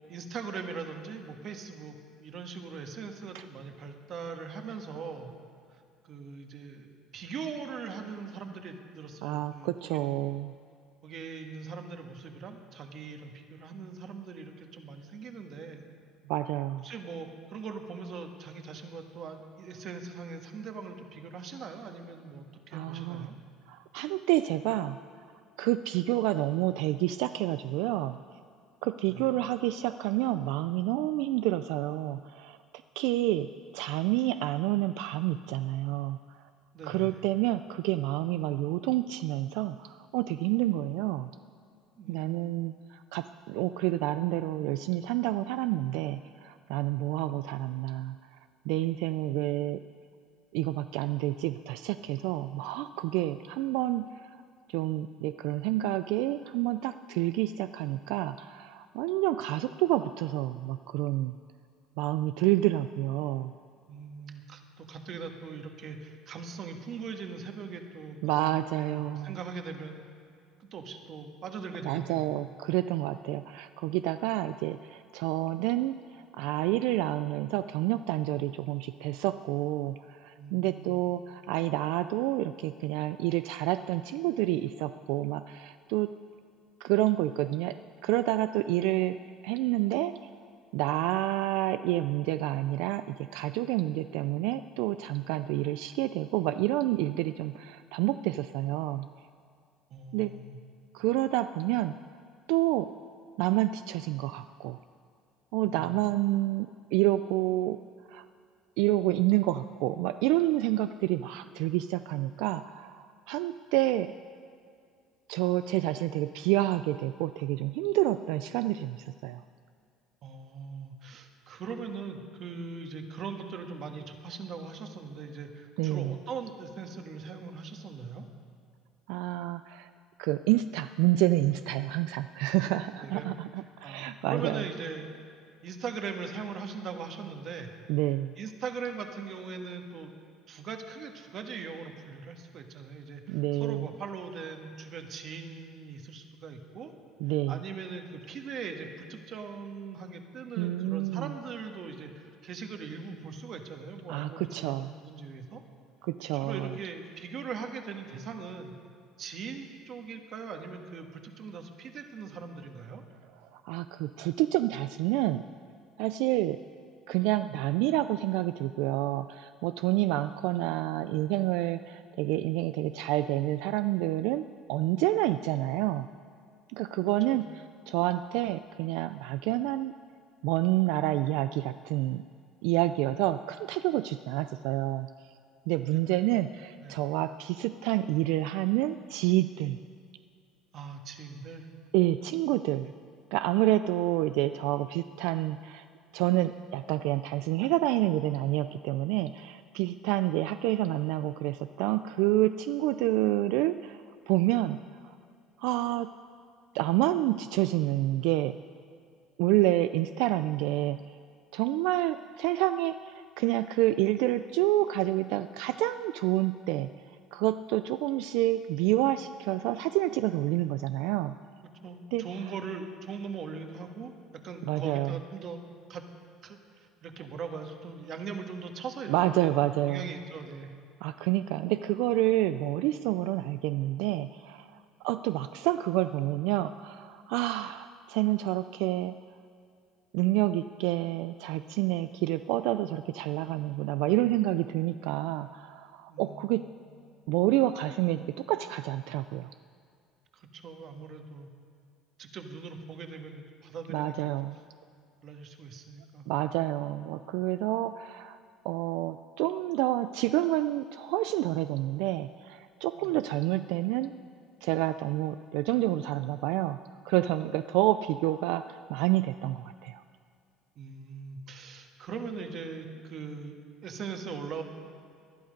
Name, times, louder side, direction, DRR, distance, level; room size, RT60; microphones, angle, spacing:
voice 1, 0.1-5.3 6.0-10.2 11.0-15.8 16.8-23.3 29.0-29.3 36.7-37.1 42.0-42.6 63.9-70.0 70.7-72.3 80.4-81.0 99.9-100.6 105.7-106.0 120.2-128.2 132.5-133.3 133.8-135.1 135.6-137.7 138.4-140.1 140.5-146.9 147.5-155.6 156.3-158.7 159.2-163.0 177.3-177.4 185.7-186.3 186.8-187.0 190.7-191.7 192.8-192.9 221.8-225.6 225.9-226.0 226.4-230.7 246.1-246.7 250.3-251.5 252.2-254.6 255.2-256.3 262.9-263.2 270.8-273.5 273.8-274.6, right 5 dB, 45° right, 5 dB, 1.5 m, -41 dB
voice 2, 9.2-10.5 16.3-16.9 22.7-23.3 23.7-25.0 25.6-28.2 28.8-32.6 33.0-36.2 36.8-41.3 42.1-48.2 48.7-49.8 50.5-54.1 54.7-61.4 62.0-63.5 68.2-69.4 71.8-86.1 86.8-87.8 88.0-89.2 89.4-90.2 90.7-99.1 100.1-100.3 100.9-102.0 102.5-102.9 103.4-104.8 105.5-107.8 108.1-108.2 108.8-114.1 115.3-119.4 125.8-126.2 129.1-129.9 130.2-134.6 137.9-138.3 143.3-143.9 147.2-147.6 150.6-151.3 154.1-154.9 156.0-156.7 163.5-165.4 166.0-166.6 167.1-176.1 176.7-177.5 177.9-179.9 180.4-182.2 182.6-185.1 185.7-189.8 191.9-192.9 193.3-195.8 196.1-204.0 204.3-204.8 205.6-206.1 206.7-208.5 209.4-211.0 211.5-216.9 217.3-221.3 222.1-222.3 224.6-225.2 229.1-230.1 231.0-234.7 235.0-239.1 240.1-246.7 247.3-249.5 253.9-254.6 256.3-258.4 258.6-264.1 264.6-266.8 267.0-270.0, right 16 dB, 85° right, 12 dB, 0.3 m, -28 dB
19.0 x 11.5 x 5.2 m, 2.2 s
cardioid pair, 130°, 0 cm